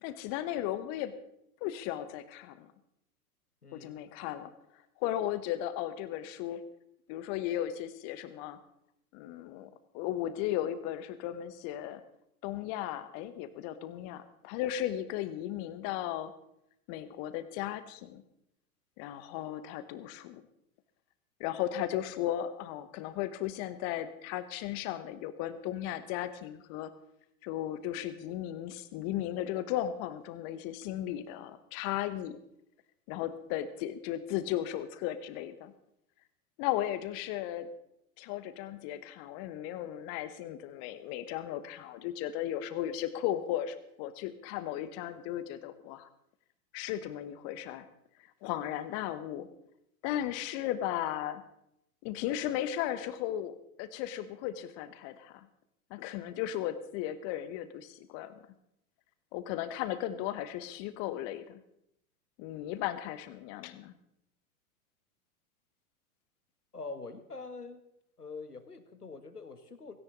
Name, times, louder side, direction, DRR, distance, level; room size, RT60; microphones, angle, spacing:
voice 1, 0.0-1.2 1.6-2.7 3.7-4.5 5.0-6.6 7.1-8.6 9.1-12.0 12.4-16.3 16.9-18.2 19.0-20.4 21.4-26.9 27.4-32.4 33.1-35.7 36.6-37.7 38.2-46.1 46.7-47.8 48.4-49.5 50.0-51.4 52.0-55.5 55.9-58.3 59.3-61.6 62.4-63.9, left 12 dB, 35° left, 12 dB, 1.3 m, -36 dB
voice 2, 3.6-3.9 66.7-67.8 68.2-70.0, left 3 dB, 85° left, 10 dB, 1.6 m, -44 dB
17.0 x 17.0 x 3.9 m, 0.78 s
figure-of-eight pair, 100°, 45 cm